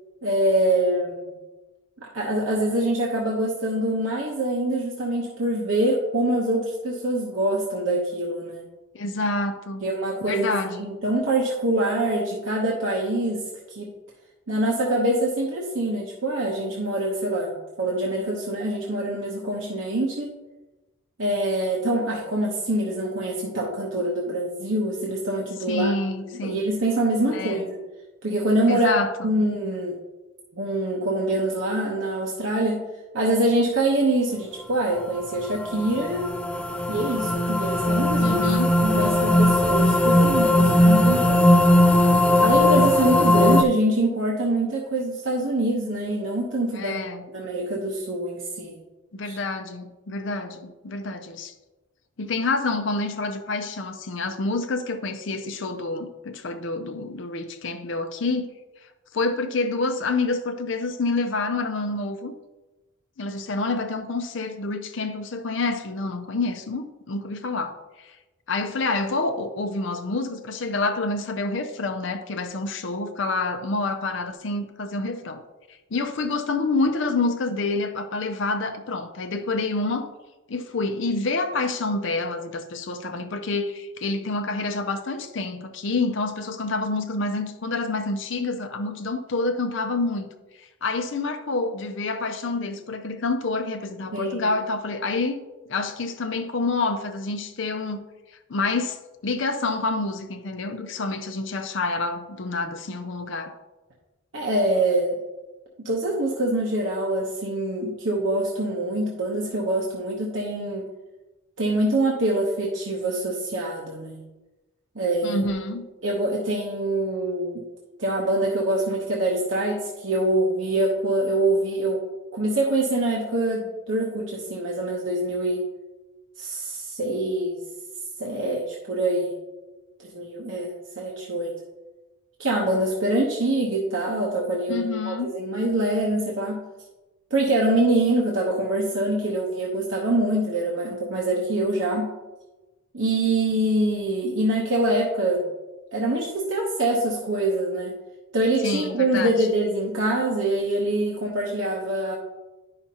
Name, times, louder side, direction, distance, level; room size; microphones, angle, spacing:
voice 1, 0.2-1.3 2.0-8.6 9.8-10.5 10.8-13.4 13.7-13.9 14.5-20.3 21.2-25.9 26.3-27.8 28.2-28.9 29.2-30.0 30.5-32.8 33.1-36.3 36.9-41.5 42.3-47.0 47.3-48.8 49.2-49.4 94.1-94.5 104.3-105.2 105.8-110.8 111.6-114.2 114.9-115.4 116.0-117.6 118.0-122.0 122.3-125.6 126.4-127.6 128.2-129.3 130.0-131.5 132.4-136.6 137.3-142.1 142.9-145.5 145.9-147.9 148.3-152.1, right 1 dB, 70° right, 1.0 m, -24 dB
voice 2, 8.9-9.8 10.3-10.9 25.7-26.6 27.3-27.6 28.7-29.1 38.2-38.7 46.7-47.3 49.1-51.5 52.2-58.5 59.1-62.3 63.2-68.2 68.5-75.4 75.9-80.1 80.5-90.3 90.6-95.4 95.7-98.0 98.5-99.0 99.2-103.6 115.2-115.9 134.7-135.3 148.6-149.5, left 3 dB, 65° left, 0.5 m, -27 dB
sound 1, 35.2-43.6, left 1 dB, 5° left, 0.4 m, -19 dB
10.5 x 5.7 x 2.9 m
head